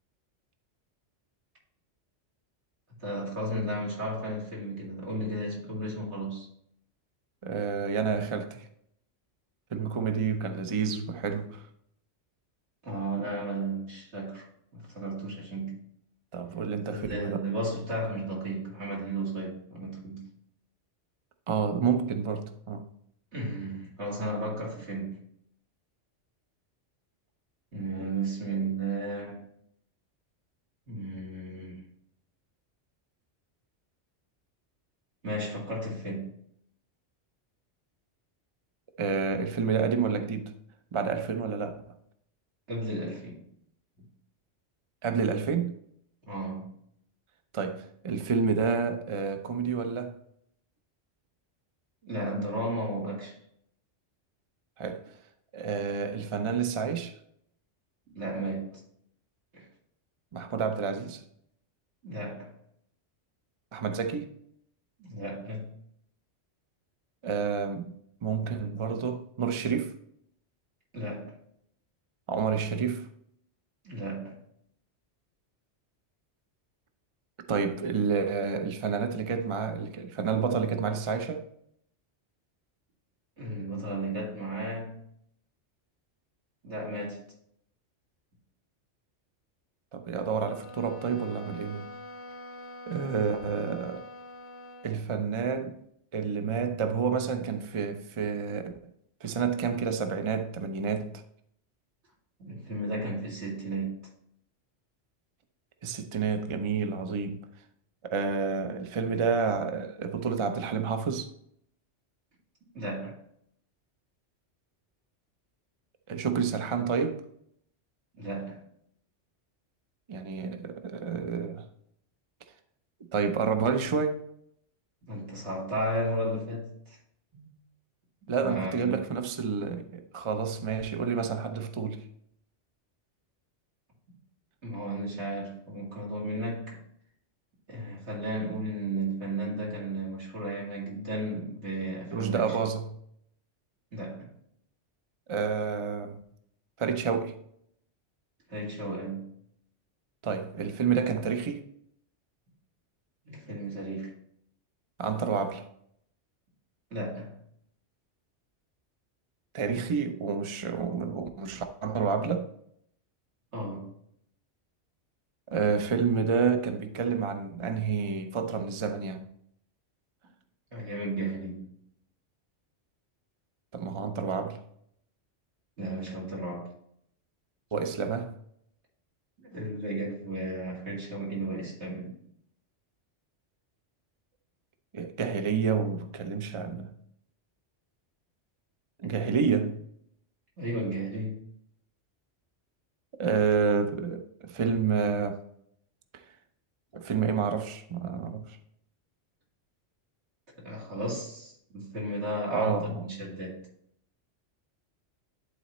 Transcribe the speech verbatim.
انت خلاص من ده مش عارف عن الفيلم كده، قول لي كده اسم، قول لي اسمه خلاص. آه يانا يا خالتي. فيلم كوميدي وكان لذيذ وحلو. اه لا انا مش فاكره، ما افتكرتوش عشان كده. طب قول لي انت فيلم بقى. الوصف بتاعك مش دقيق، محمد هنيدي قصير وانا طويل. اه ممكن برضه اه. خلاص انا بفكر في فيلم. بسم الله. مم. ماشي فكرت في فيلم. آه، الفيلم ده قديم ولا جديد؟ بعد ألفين ولا لا؟ قبل الألفين. قبل ال ألفين؟ اه. طيب الفيلم ده آه كوميدي ولا؟ لا دراما وأكشن. حلو. آه الفنان لسه عايش؟ لا مات. محمود عبد العزيز؟ لا. احمد زكي؟ لا. آه ممكن برضه نور الشريف؟ لا. عمر الشريف؟ لا. طيب ال- آه، الفنانات اللي كانت معاه، اللي كان- الفنان البطل اللي كانت معاه لسه عايشة؟ البطلة اللي جت معاه لا ماتت. طب إيه، ادور على في التراب طيب ولا اعمل ايه؟ آه الفنان اللي مات، طب هو مثلا كان في في في سنة كام كده، سبعينات تمانينات؟ الفيلم ده كان في الستينات. الستينات، جميل عظيم. آه الفيلم ده بطولة عبد الحليم حافظ؟ لا. شكري سرحان طيب؟ لا. يعني آه طيب قربها لي شوية. انت صعبتها عليا المرة اللي فاتت. لا ده انا كنت جايب لك في آه. نفس ال... خلاص ماشي، قول لي مثلا حد في طولي. ما هو أنا مش عارف، ممكن أطلب منك. آه، خلينا نقول إن الفنان ده كان مشهور أيامها جدا بأفلام رشدي أكشن. أباظة؟ لا. آه فريد شوقي؟ فريد شوقي. طيب الفيلم ده كان تاريخي؟ الفيلم تاريخي. عنتر وعبلة؟ لا. تاريخي ومش ومش عنتر وعبلة. اه. آه، الفيلم ده كان بيتكلم عن أنهي فترة من الزمن يعني؟ أيام الجاهلية. طب ما هو عنتر وعبلة لا مش هتطلع. وإسلامة. رجب وفريد شوقي وإسلام. جاهلية وما بيتكلمش عن جاهلية. أيوة الجاهلية. آه فيلم آه فيلم إيه، معرفش معرفش. آه، خلاص الفيلم ده أعظم آه. من شداد.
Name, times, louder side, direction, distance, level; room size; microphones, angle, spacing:
voice 1, 3.0-6.5 12.8-15.8 16.9-20.3 23.3-25.2 27.7-29.4 30.9-31.9 35.2-36.3 42.7-43.4 46.3-46.7 52.0-53.4 58.1-58.8 59.5-59.7 62.0-62.5 65.0-65.7 70.9-71.4 73.8-74.4 83.4-85.0 86.6-87.2 102.4-104.0 112.7-113.2 118.1-118.6 125.0-127.0 128.4-129.0 134.6-136.8 137.7-142.6 143.9-144.3 148.5-149.3 153.2-154.1 156.9-157.4 163.5-163.9 170.7-171.7 175.8-176.7 179.4-182.1 190.6-191.4 200.6-203.6, right 1 dB, 70° right, 2.5 m, -34 dB
voice 2, 7.4-8.7 9.7-11.7 16.3-17.4 21.5-22.9 39.0-40.5 40.9-41.9 45.0-45.8 47.5-50.2 54.8-55.0 55.5-57.1 60.3-61.2 63.7-64.3 67.2-69.9 72.3-73.1 77.5-81.4 89.9-91.9 92.9-94.0 94.8-95.8 96.1-98.6 99.2-101.2 105.8-107.5 108.0-111.3 116.1-117.2 120.1-121.7 123.1-124.2 127.3-127.5 128.3-132.0 142.1-143.0 145.3-146.2 146.8-147.4 150.2-151.7 155.0-155.7 159.5-162.5 165.5-169.3 173.7-174.6 177.7-178.4 184.9-186.9 189.0-189.8 193.2-195.4 196.9-198.6 202.5-203.0, right 6 dB, 40° right, 0.4 m, -29 dB
sound 1, 90.3-95.0, left 2 dB, 80° left, 1.7 m, -45 dB
11.0 x 4.0 x 3.0 m
omnidirectional pair, 1.2 m